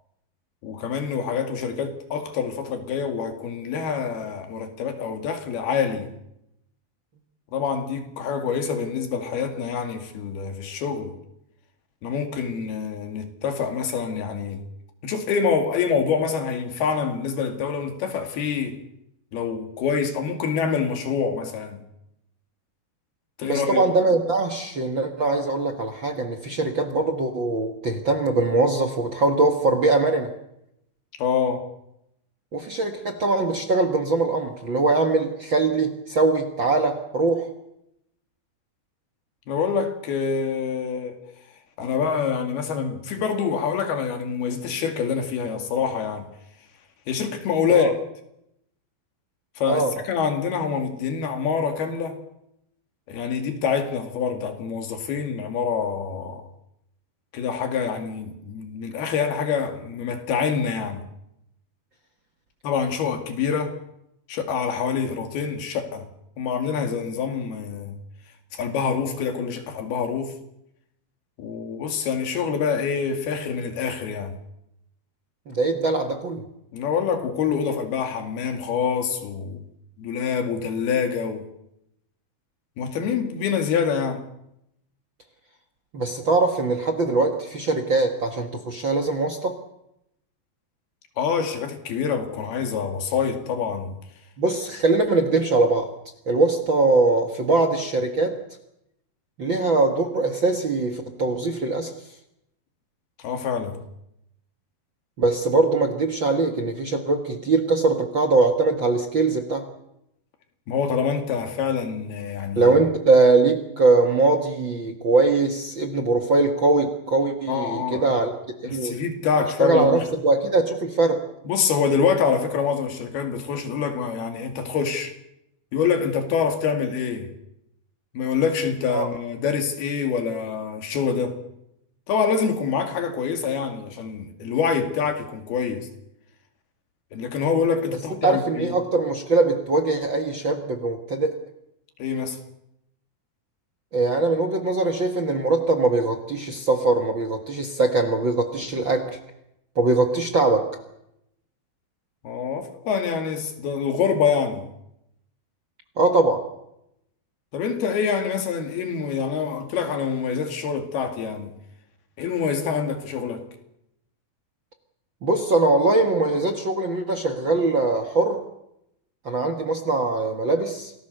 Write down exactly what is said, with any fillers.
وكمان وحاجات وشركات اكتر الفتره الجايه، وهيكون لها مرتبات او دخل عالي. طبعا دي حاجه كويسه بالنسبه لحياتنا يعني في ال- في الشغل. احنا ممكن آه، نتفق مثلا يعني، نشوف ايه مو... اي موضوع مثلا هينفعنا بالنسبه للدوله ونتفق فيه لو كويس، او ممكن نعمل مشروع مثلا. إنت ايه بس طبعا ده رايك؟ ما يمنعش ان انا عايز اقول لك على حاجه، ان في شركات برضه بتهتم بالموظف وبتحاول توفر بيئه مرنه. اه. وفي شركات طبعا بتشتغل بنظام الامر، اللي هو اعمل خلي سوي تعالى روح. انا بقول لك آه، انا بقى يعني مثلا في برضو هقول لك على يعني مميزات الشركه اللي انا فيها يا الصراحه يعني. هي شركه مقاولات، اه. فالسكن اه. عندنا هم مدينا عماره كامله. يعني دي بتاعتنا تعتبر بتاعت الموظفين، عماره كده حاجه يعني من الاخر، يعني حاجه ممتعنا يعني. طبعا شقق كبيره، شقه على حوالي قيراطين الشقه، هم عاملينها زي نظام آه، في قلبها روف كده، كل شقه في قلبها روف. وبص يعني شغل بقى ايه فاخر من الاخر يعني. ده ايه الدلع ده كله؟ انا بقول لك، وكل اوضه في قلبها حمام خاص ودولاب وثلاجه، ومهتمين بينا زياده يعني. بس تعرف ان لحد دلوقتي في شركات عشان تخشها لازم واسطه. اه الشركات الكبيره بتكون عايزه وسايط طبعا. بص خلينا ما نكدبش على بعض، الواسطه في بعض الشركات لها دور اساسي في التوظيف للاسف. اه فعلا. بس برضه ما اكدبش عليك ان في شباب كتير كسرت القاعده واعتمدت على السكيلز بتاعها. ما هو طالما انت فعلا لو يعني. انت ليك ماضي كويس، ابن بروفايل قوي اه قوي كده اه على لينكد السي ان، في بتاعك واشتغل على فعلا. نفسك واكيد هتشوف الفرق. بص هو دلوقتي على فكره معظم الشركات بتخش تقول لك ما- يعني انت تخش، يقول لك انت بتعرف تعمل ايه، ما يقولكش انت اه. دارس ايه ولا الشغل ده. طبعا لازم يكون معاك حاجه كويسه يعني عشان الوعي بتاعك يكون كويس، لكن هو بيقول لك انت بس بتاخد انت عارف تعمل ان ايه ايه. اكتر مشكله بتواجه اي شاب مبتدئ؟ ايه مثلا؟ يعني انا من وجهه نظري شايف ان المرتب ما بيغطيش السفر، ما بيغطيش السكن، ما بيغطيش الاكل، ما بيغطيش تعبك. اه فعلا يعني س- ده الغربه يعني. اه طبعا. طب انت ايه يعني مثلا ايه م- يعني انا قلت لك على مميزات الشغل بتاعتي يعني، ايه المميزات عندك في شغلك؟ بص انا والله مميزات شغلي ان انا شغال حر. انا عندي مصنع ملابس.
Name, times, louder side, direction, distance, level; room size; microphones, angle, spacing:
voice 1, 0.6-6.1 7.5-11.1 12.0-14.6 15.0-18.8 19.3-21.9 23.4-23.8 31.2-31.7 39.5-41.2 41.8-46.3 47.1-47.9 49.6-52.2 53.1-56.5 57.3-61.0 62.6-63.8 64.3-66.0 66.4-68.0 68.5-70.4 71.4-74.4 76.7-79.6 80.0-81.5 82.8-84.2 91.2-94.0 103.2-103.8 110.7-112.7 117.5-118.2 118.6-120.1 121.5-125.1 125.7-127.3 128.1-131.4 132.1-135.9 137.1-138.7 142.0-142.4 152.2-154.7 157.5-161.6 162.2-163.4, left 6 dB, 80° left, 4.2 m, -26 dB
voice 2, 23.4-30.3 32.5-37.5 47.7-47.9 49.7-49.9 75.5-76.4 85.9-89.5 94.4-95.9 96.3-98.4 99.4-101.9 105.2-109.7 112.5-118.3 118.6-119.0 119.6-121.2 128.9-129.1 138.2-141.4 143.9-149.2 149.7-150.7 156.0-156.5 165.2-168.4 169.2-170.9, right 3 dB, 45° right, 1.6 m, -21 dB
27.5 x 19.0 x 6.7 m
omnidirectional pair, 4.4 m